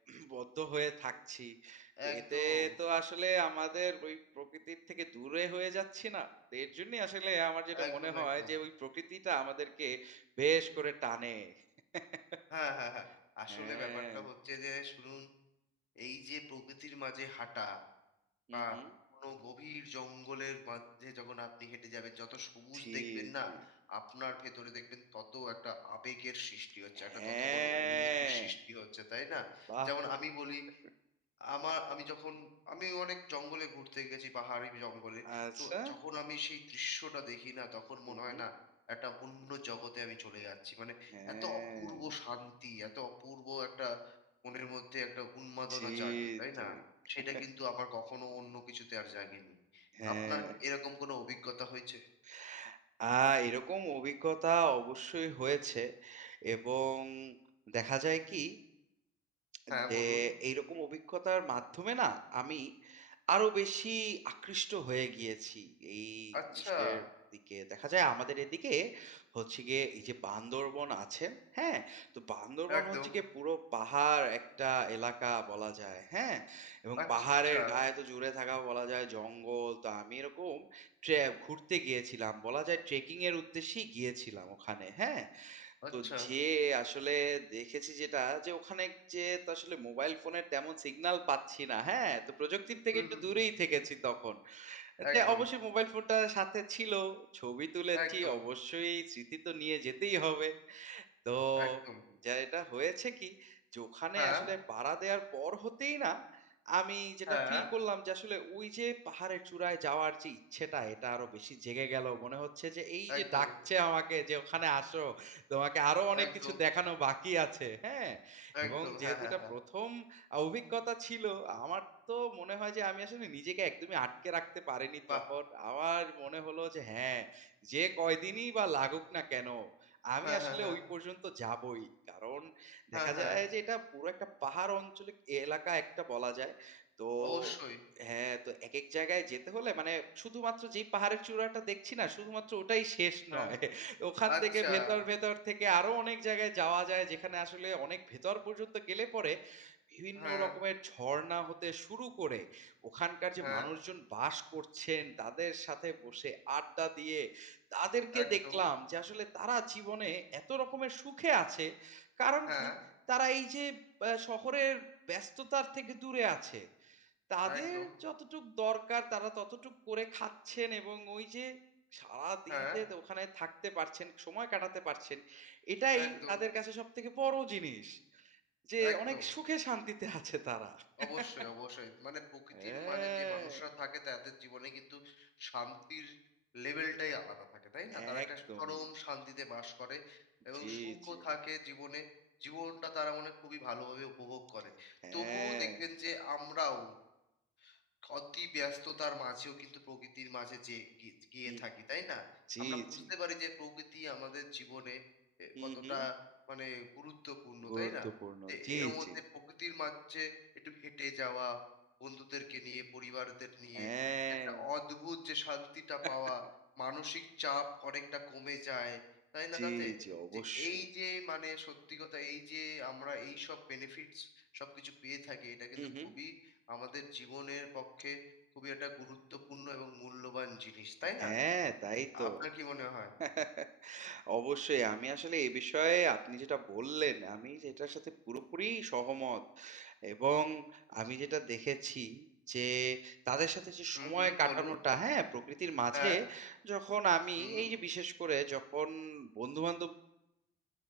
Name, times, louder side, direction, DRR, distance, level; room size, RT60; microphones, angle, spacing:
voice 1, 0.1-11.5 13.5-14.2 18.5-18.9 22.7-23.3 27.0-28.5 29.7-29.9 35.2-35.9 38.1-38.4 41.1-42.0 45.7-46.8 49.9-50.5 52.3-57.4 57.7-58.6 59.7-66.4 66.8-67.0 67.5-73.0 73.3-101.8 102.2-119.1 119.5-121.8 122.1-129.7 130.0-134.1 134.4-137.5 138.0-162.7 163.1-167.0 167.3-171.6 171.9-178.0 178.7-180.8 182.5-183.6 187.9-188.8 190.6-191.2 195.0-195.8 201.5-201.6 202.5-203.0 205.6-206.0 207.7-209.2 213.7-214.6 219.5-220.7 225.8-226.1 231.2-232.4 233.2-238.0 238.3-249.9, right 7 dB, 40° right, 13 dB, 0.4 m, -37 dB
voice 2, 2.0-2.7 7.7-8.5 12.5-13.1 13.4-15.3 16.0-17.8 18.5-18.8 19.1-30.8 31.4-38.5 38.9-44.2 44.4-46.8 47.1-52.1 59.7-60.3 66.3-67.0 72.7-73.1 77.0-77.1 77.5-77.7 85.8-86.3 92.9-93.2 95.0-95.4 97.9-98.4 101.6-102.0 104.2-104.5 107.3-107.7 113.1-113.5 116.1-116.6 118.5-119.5 125.1-125.3 130.2-130.8 132.9-133.4 137.2-137.8 143.3-143.5 144.3-145.0 150.1-150.5 153.4-153.7 158.1-158.6 162.5-162.8 167.4-167.9 172.5-172.8 175.9-176.4 178.8-179.3 181.0-186.2 186.5-187.4 187.7-192.0 192.4-196.9 197.6-197.8 198.0-202.2 202.6-205.0 205.4-206.1 206.5-208.1 208.5-209.0 209.3-210.3 210.6-211.6 212.0-213.9 214.3-216.4 216.8-219.0 219.3-219.9 220.3-224.3 224.5-228.2 228.6-231.3 232.1-233.1 244.0-244.7 245.9-246.2 247.4-247.7, left 5 dB, 60° left, 8 dB, 0.8 m, -42 dB
11.5 x 4.7 x 3.3 m, 0.86 s
cardioid pair, 90°, 20 cm